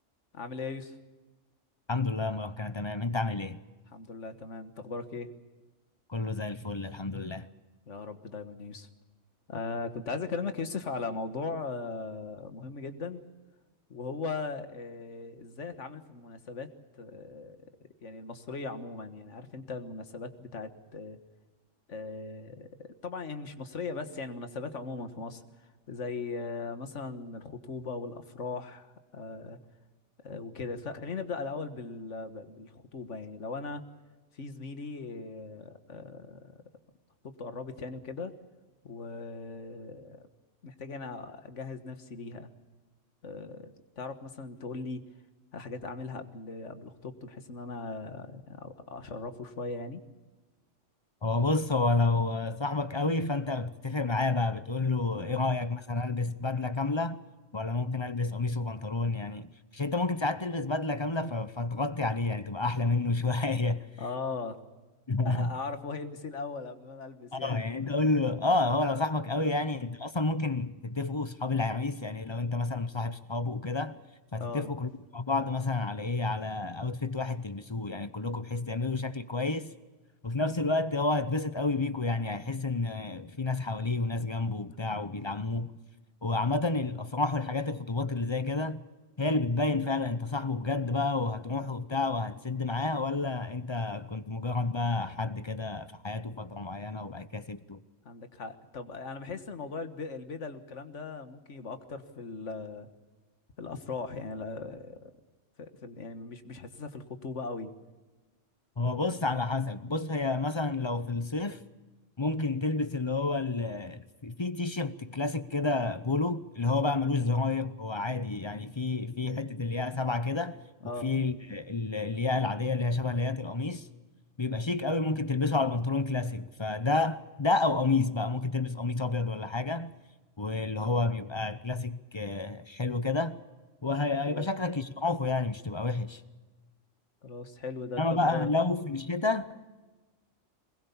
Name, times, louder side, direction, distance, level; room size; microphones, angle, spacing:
voice 1, 0.3-1.0 3.9-5.3 7.9-8.9 9.5-13.2 13.9-17.6 18.0-21.2 21.9-29.6 30.2-33.8 34.3-36.5 37.2-38.4 38.8-40.2 40.6-42.5 43.2-45.0 45.5-50.0 55.2-55.4 64.0-64.6 65.3-67.6 69.4-69.6 74.4-74.7 98.1-102.9 103.6-105.1 105.6-107.7 120.8-121.1 134.3-134.5 137.2-138.5, left 4 dB, 70° left, 1.8 m, -39 dB
voice 2, 1.9-3.6 6.1-7.5 51.2-57.2 57.5-63.8 65.1-65.6 67.3-74.0 74.3-79.7 80.2-85.7 86.2-88.8 89.2-97.8 108.8-111.6 112.2-120.6 121.0-123.9 124.4-129.9 130.4-133.4 133.8-136.2 138.0-139.6, left 3 dB, 25° left, 0.7 m, -30 dB
23.0 x 20.5 x 7.1 m
omnidirectional pair, 1.3 m